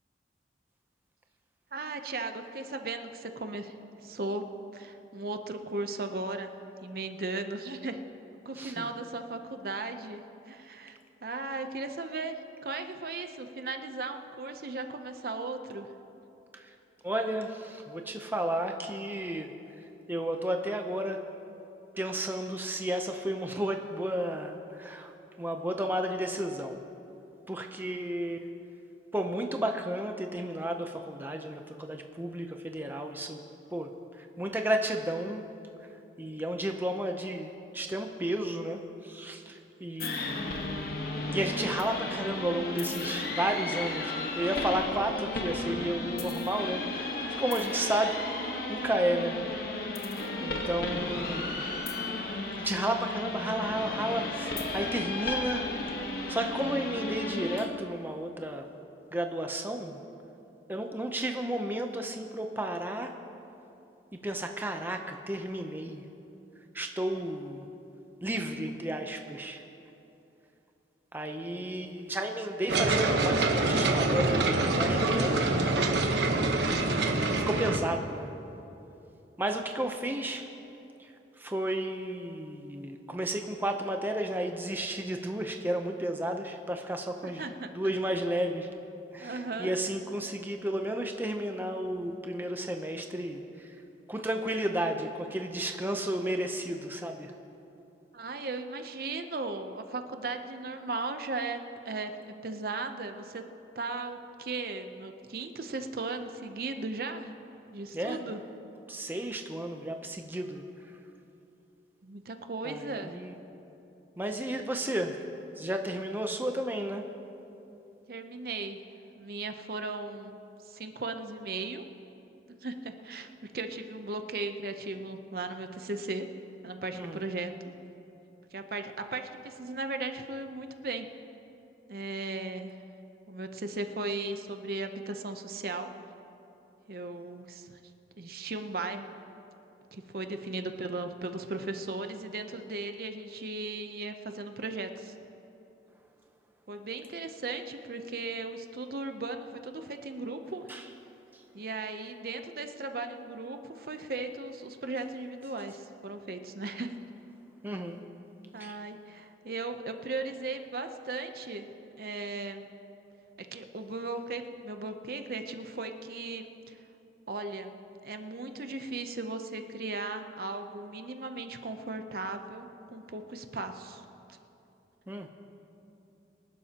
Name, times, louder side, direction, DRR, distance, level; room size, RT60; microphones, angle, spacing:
voice 1, 1.7-3.7 4.0-4.4 4.7-6.5 6.8-8.0 8.4-10.2 10.5-15.9 50.1-50.8 87.2-87.7 89.2-89.7 98.1-103.4 103.8-107.3 107.7-108.4 112.0-113.2 118.1-118.8 119.2-120.4 120.6-121.9 122.5-126.3 126.6-127.7 128.5-131.1 131.9-132.8 133.3-135.9 136.9-137.8 138.2-139.1 139.9-145.1 146.7-150.7 151.5-156.9 158.5-161.7 162.0-162.7 163.4-166.8 167.3-167.7 168.0-174.4, right 3 dB, 55° right, 7 dB, 0.7 m, -37 dB
voice 2, 8.6-8.9 16.5-16.7 17.0-19.5 20.1-21.2 22.0-25.1 25.4-26.8 27.5-28.5 29.1-33.4 33.7-35.4 36.2-40.7 41.3-49.4 50.4-51.6 52.6-55.7 56.3-58.7 59.1-60.0 60.7-63.1 64.2-66.0 66.7-67.6 68.2-69.6 71.1-75.4 76.7-78.3 79.4-80.5 81.0-87.5 87.7-88.7 89.1-93.8 94.1-97.3 107.9-108.2 108.9-110.6 112.6-113.3 114.2-115.2 115.6-117.0 126.9-127.2 150.7-150.8 151.3-151.4 157.6-158.0 158.6-158.8 175.1-175.3, right 1 dB, 10° right, 4 dB, 0.7 m, -33 dB
sound 1, 40.0-57.6, left 2 dB, 55° left, 1.3 m, -34 dB
sound 2, 72.7-77.8, right 2 dB, 85° right, 1.1 m, -26 dB
24.5 x 11.5 x 2.9 m, 2.8 s
head